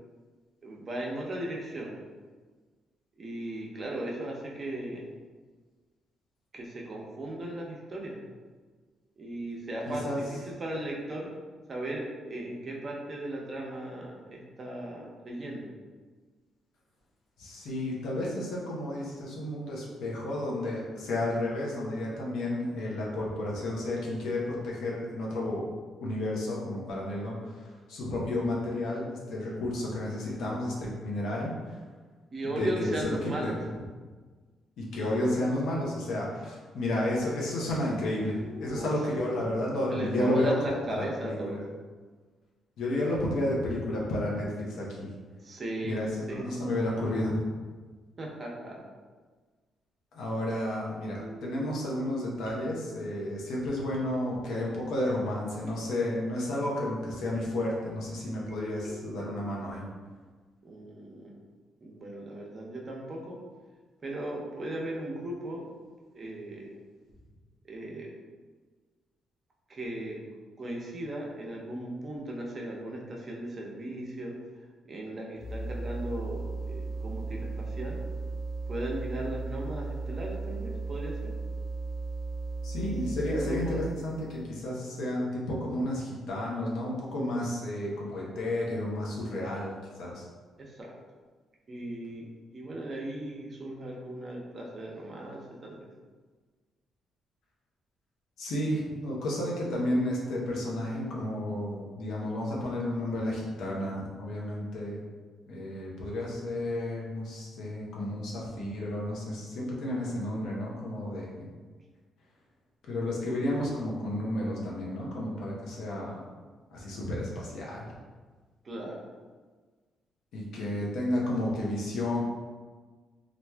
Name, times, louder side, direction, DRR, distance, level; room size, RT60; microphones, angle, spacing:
voice 1, 0.6-2.0 3.2-5.1 6.5-8.2 9.2-11.3 11.7-15.7 32.3-33.6 38.1-38.9 39.3-39.6 39.9-41.6 45.4-45.9 46.3-46.5 48.2-48.8 60.6-61.3 61.8-63.4 64.0-65.7 66.1-66.7 67.7-68.1 69.7-70.2 70.6-74.4 74.9-78.0 78.7-81.3 82.8-83.9 90.6-90.9 91.7-95.9 118.6-119.0, right 1 dB, 40° right, -2 dB, 0.6 m, -37 dB
voice 2, 9.9-10.2 17.4-25.7 26.0-31.8 32.4-33.2 33.4-33.5 34.8-41.6 42.8-45.1 45.8-47.4 50.1-59.8 82.6-89.7 90.0-90.2 98.4-105.0 105.5-111.5 112.9-116.2 116.7-117.9 120.3-122.2, left 1 dB, 75° left, -3 dB, 0.7 m, -32 dB
sound 1, 50.9-51.0 51.1-57.9 58.5-59.7, right 4 dB, 85° right, 0.5 m, -50 dB
sound 2, 75.4-84.1, right 3 dB, 15° left, 0.6 m, -36 dB
3.2 x 2.5 x 2.2 m, 1.4 s
cardioid pair, 90°, 0 cm